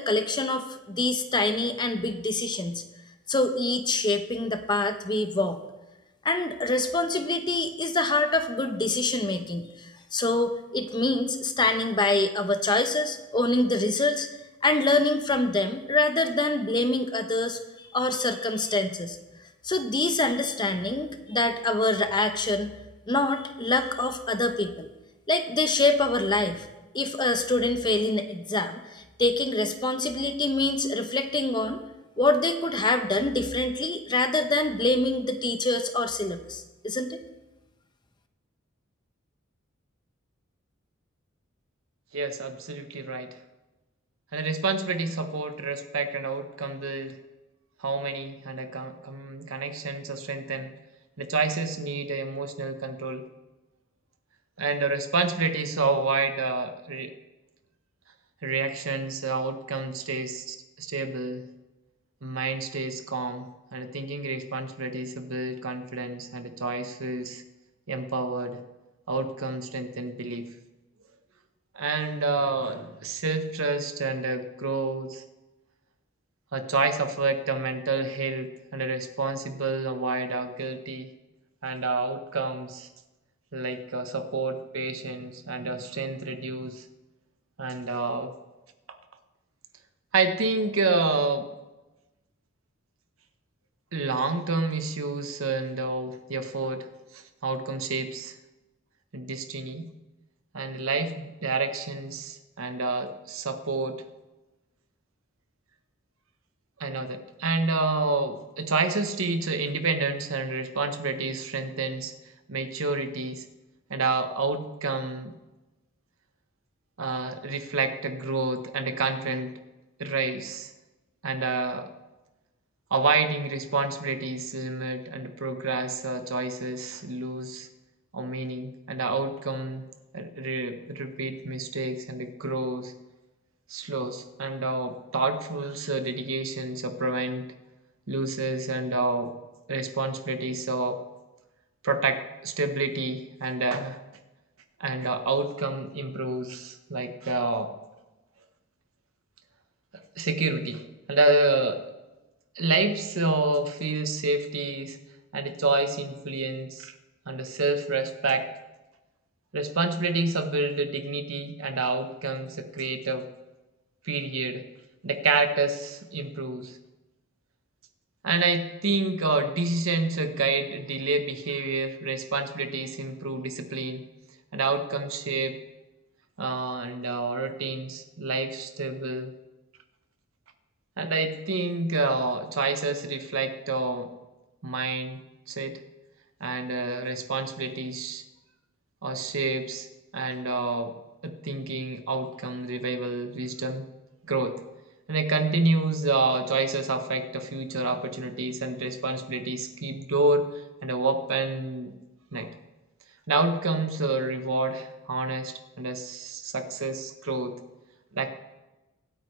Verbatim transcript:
collection of these tiny and big decisions, so each shaping the path we walk. And responsibility is the heart of good decision making. So it means standing by our choices, owning the results, and learning from them rather than blaming others or circumstances. So these understanding that our action, not luck of other people, like they shape our life. If a student fail in exam, taking responsibility means reflecting on what they could have done differently rather than blaming the teachers or syllabus, isn't it? Yes, absolutely right. And the responsibility support, respect, and outcome build harmony and a com- com- connections are strengthened. The choices need emotional control, and the responsibilities to avoid uh, re- reactions, uh, outcome stays stable, mind stays calm, and thinking responsibilities build confidence, and the choice is empowered, outcome strengthen belief. And uh, self-trust and uh, growth, a choice affect the mental health and a responsible avoid uh, guilty and uh, outcomes like uh, support patience and uh, strength reduce and uh, I think uh, long-term issues and uh, effort outcome shapes destiny and life directions and uh, support. I know that. And uh, choices teach independence and responsibilities, strengthens maturities, and our outcome uh, reflect growth and a confident rise. And uh, avoiding responsibilities limit and progress uh, choices lose or meaning and the outcome uh, re- repeat mistakes and it grows slows and uh, thoughtful uh, dedications uh, prevent losses and uh, responsibilities uh, protect stability and uh, and uh, outcome improves like uh, security and uh, lives uh, feel safeties and choice influence and self-respect responsibilities of build dignity and outcomes create a period the characters improves and I think uh, decisions uh, guide delay behavior responsibilities improve discipline and outcomes shape uh, and uh, routines life stable and I think uh, choices reflect uh, mindset and uh, responsibilities or shapes and uh, thinking outcome revival wisdom growth and it continues uh, choices affect the future opportunities and responsibilities keep door and open night and outcomes uh, reward honest and a success growth like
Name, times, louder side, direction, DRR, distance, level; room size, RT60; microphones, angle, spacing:
voice 1, 0.0-2.8 3.3-5.6 6.2-14.3 14.6-19.2 19.6-22.8 23.1-24.9 25.3-26.7 26.9-31.8 32.2-37.2, left 2 dB, 20° left, 8 dB, 0.9 m, -25 dB
voice 2, 42.1-43.3 44.3-47.2 47.8-50.7 51.2-53.2 54.6-57.1 58.4-61.4 62.2-63.5 63.7-67.4 67.9-68.6 69.1-70.5 71.7-75.2 76.5-81.1 81.6-82.9 83.5-86.8 87.6-88.3 90.1-91.5 93.9-96.9 97.1-98.3 99.1-99.9 100.5-104.0 106.8-112.1 112.5-113.4 113.9-115.3 117.0-119.5 120.0-120.7 121.2-121.9 122.9-127.7 128.1-129.8 130.1-132.9 133.7-137.4 138.1-139.3 139.7-141.0 141.8-144.0 144.8-147.7 150.2-151.8 152.5-155.0 155.3-156.9 157.3-158.5 159.5-163.3 164.1-164.6 165.0-166.8 168.2-174.0 174.5-175.6 176.4-179.3 181.0-184.1 184.6-185.2 185.5-185.8 186.4-188.2 189.0-189.9 190.1-190.9 191.2-193.8 194.2-194.6 195.1-200.5 200.8-202.0 202.3-202.5 203.3-207.5 208.1-208.3, right 3 dB, 85° right, 8 dB, 1.1 m, -28 dB
24.5 x 9.1 x 3.3 m, 1.1 s
head